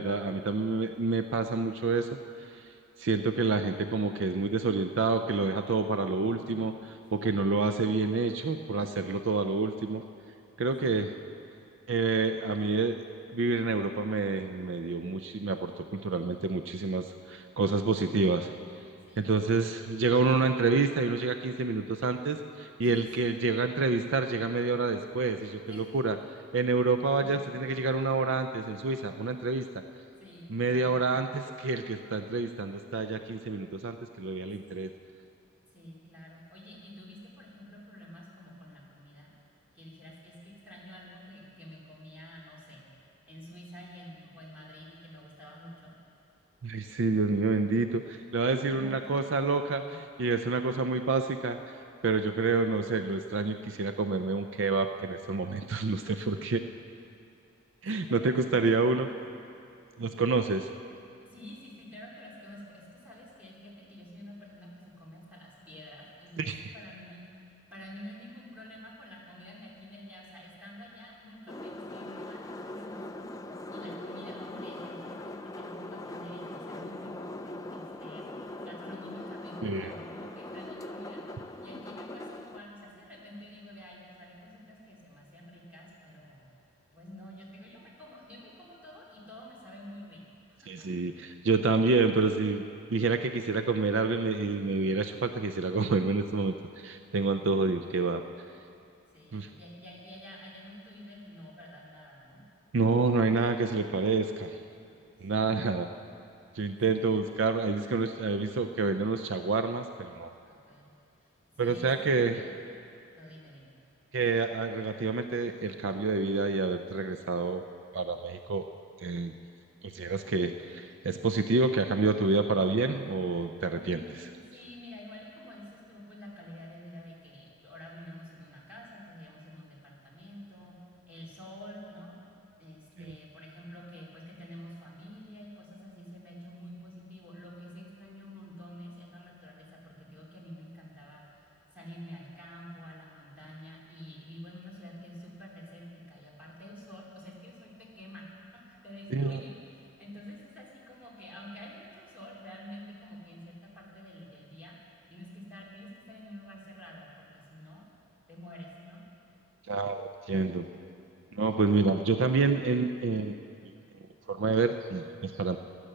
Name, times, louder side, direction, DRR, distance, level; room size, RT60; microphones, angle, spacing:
voice 1, 0.0-2.1 2.5-2.7 3.0-10.0 10.6-11.1 11.9-13.0 13.3-18.5 19.2-26.2 26.5-29.6 30.5-34.9 46.6-51.6 52.0-56.6 57.8-59.1 60.0-60.7 66.4-66.6 79.6-79.9 90.7-92.6 92.9-98.2 99.3-99.5 102.7-104.6 105.2-105.9 106.5-110.3 111.6-112.4 114.1-117.6 117.9-118.6 119.0-119.3 119.8-124.0 133.0-133.1 149.1-149.4 159.7-160.7 161.3-163.3 164.3-165.6, right 3 dB, 65° right, 8 dB, 0.5 m, -28 dB
voice 2, 10.8-11.3 19.1-19.4 22.8-23.2 25.7-25.8 27.2-27.5 30.2-31.3 35.7-39.3 39.7-42.8 43.2-45.9 48.6-49.1 56.0-56.2 57.9-59.0 60.0-60.1 61.2-73.3 73.7-78.3 78.6-81.2 81.6-86.4 86.9-90.7 99.1-102.4 102.7-103.1 104.8-105.0 105.3-105.6 106.9-107.3 110.4-110.9 111.2-111.3 111.5-112.5 113.1-113.7 123.7-130.8 131.1-132.2 132.6-148.3 148.5-154.8 155.1-157.9 158.3-159.0, left 1 dB, 10° right, -6 dB, 3.0 m, -48 dB
sound 1, 71.5-82.6, left 1 dB, 15° left, 0.4 m, -41 dB
15.0 x 11.0 x 6.7 m, 2.6 s
head